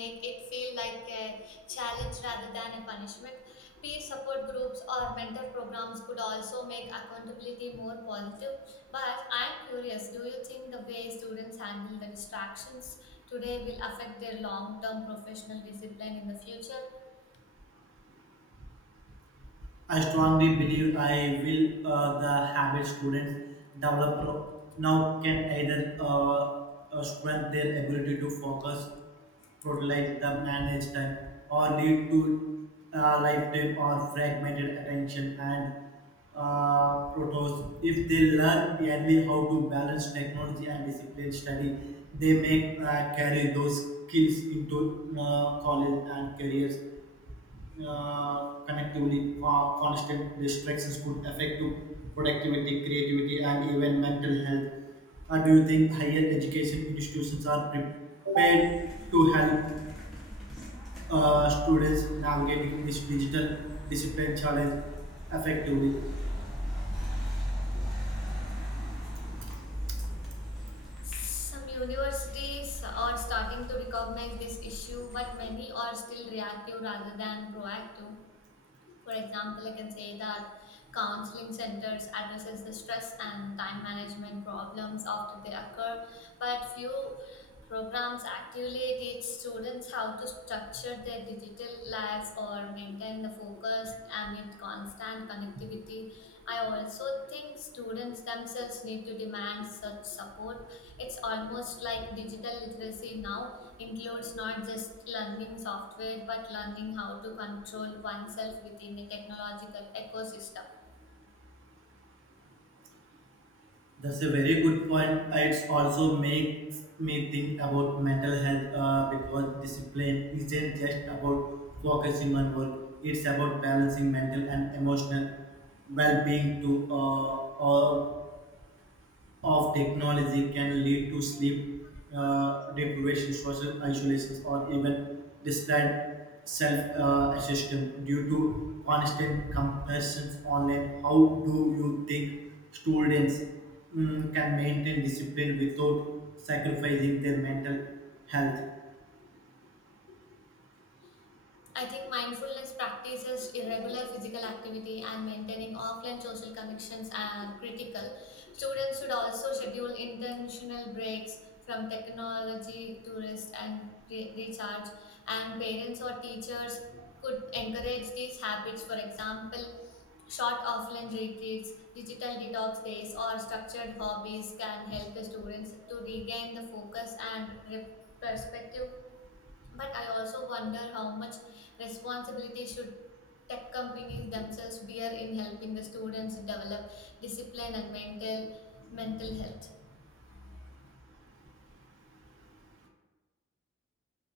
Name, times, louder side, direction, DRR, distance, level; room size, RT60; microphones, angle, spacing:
voice 1, 0.0-16.9 60.9-61.0 71.1-78.2 79.1-110.6 131.3-131.4 132.1-132.3 150.3-150.4 151.7-161.4 161.7-169.9 170.3-177.8 178.2-178.9 179.7-182.9 183.5-190.0 190.3-190.6, left 3 dB, 80° left, 3 dB, 0.3 m, -37 dB
voice 2, 19.9-23.3 23.8-24.4 24.8-26.5 26.9-28.8 29.6-31.1 31.5-32.3 32.9-35.7 36.3-37.5 37.8-41.7 42.1-43.8 44.1-46.7 47.8-51.7 52.2-54.6 55.3-57.8 58.2-58.6 59.1-59.6 61.1-63.5 63.8-64.7 65.3-66.0 114.0-116.5 117.0-121.4 121.8-122.7 123.0-125.3 125.9-128.0 129.4-131.5 132.1-135.0 135.4-135.9 136.5-138.5 138.8-142.3 142.8-143.4 143.9-146.0 146.5-147.8 148.3-148.5, right 1 dB, 85° right, 1 dB, 0.4 m, -28 dB
sound 1, 58.4-75.5, equal, ahead, 0.3 m, -37 dB
2.4 x 2.1 x 2.5 m, 1.3 s
head